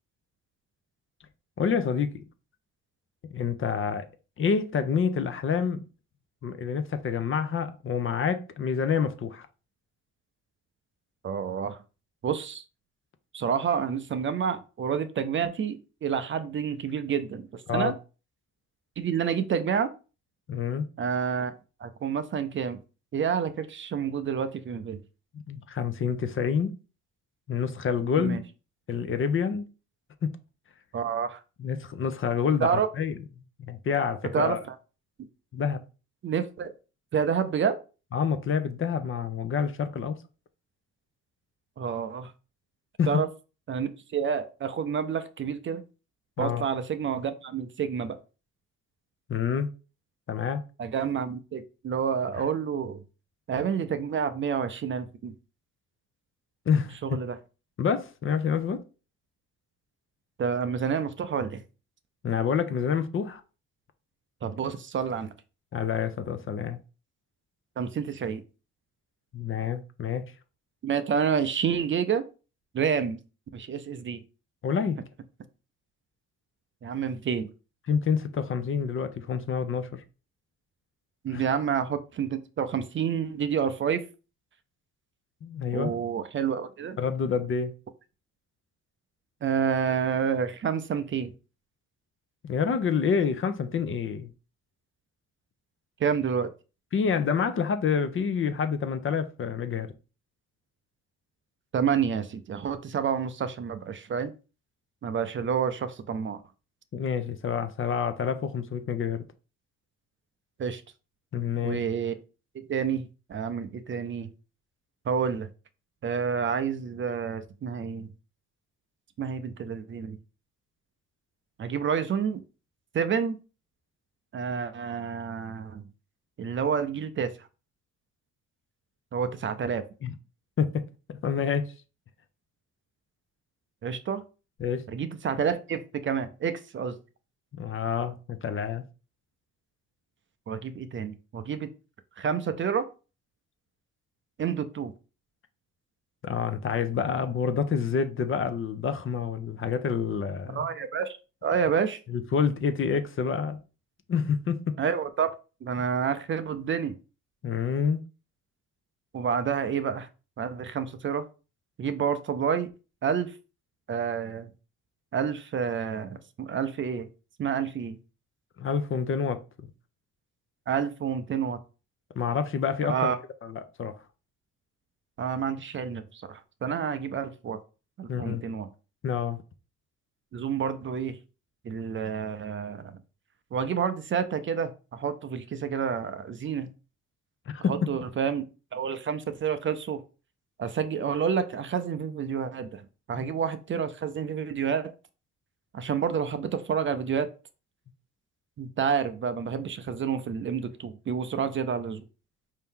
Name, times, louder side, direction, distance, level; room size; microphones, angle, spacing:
voice 1, 1.6-2.2 3.3-4.1 4.4-5.8 6.4-9.5 17.7-17.9 20.5-20.9 25.3-26.8 27.5-28.4 28.9-29.6 30.2-30.3 31.6-33.2 33.6-34.6 35.5-35.8 38.1-40.2 43.0-43.2 46.4-46.7 49.3-49.7 50.3-50.6 56.7-57.0 57.8-58.8 62.2-63.4 65.7-66.8 69.3-70.2 74.6-75.0 77.9-80.0 81.3-81.4 85.4-86.0 87.0-87.7 92.4-94.3 96.9-99.9 106.9-109.2 111.3-111.8 130.0-130.1 130.6-131.7 134.6-134.8 137.5-138.8 146.2-150.7 152.1-153.6 154.1-154.7 157.4-158.0 168.6-169.4 172.2-173.1 173.4-173.9 178.1-178.4 179.0-179.4 187.5-187.8 193.1-193.2, left 6 dB, 45° left, 0.6 m, -28 dB
voice 2, 11.2-11.8 12.2-12.6 13.3-17.9 19.0-19.9 21.0-22.8 23.1-25.0 28.2-28.4 30.9-31.4 32.6-32.9 34.3-34.6 36.2-36.7 37.1-37.8 41.8-42.3 43.1-43.3 43.7-45.8 46.4-48.2 50.8-53.0 53.5-55.3 57.0-57.4 60.4-61.6 64.4-65.3 67.8-68.4 70.8-72.2 72.7-73.2 73.5-74.2 76.8-77.5 81.2-84.0 85.7-87.0 89.4-91.3 96.0-96.5 101.7-104.3 105.0-106.4 110.6-110.8 111.6-112.1 112.5-114.3 115.1-115.5 116.0-118.1 119.2-120.2 121.6-122.4 122.9-123.4 124.3-125.8 126.4-127.3 129.1-129.8 133.8-134.2 134.9-137.0 140.5-141.7 142.2-142.9 144.4-144.9 150.5-152.0 154.8-155.3 155.6-157.0 159.1-160.1 160.4-161.3 161.8-162.7 163.0-163.3 163.9-164.5 165.1-167.1 167.4-168.0 170.7-171.6 172.9-173.2 175.2-177.6 178.0-178.7 180.3-181.2 181.6-182.9 183.5-186.7 187.7-188.4 188.7-190.0 190.6-192.8 193.1-194.9 195.7-197.3 198.6-202.0, right 7 dB, 40° right, 0.5 m, -29 dB
4.5 x 2.7 x 3.6 m
cardioid pair, 90°, 30 cm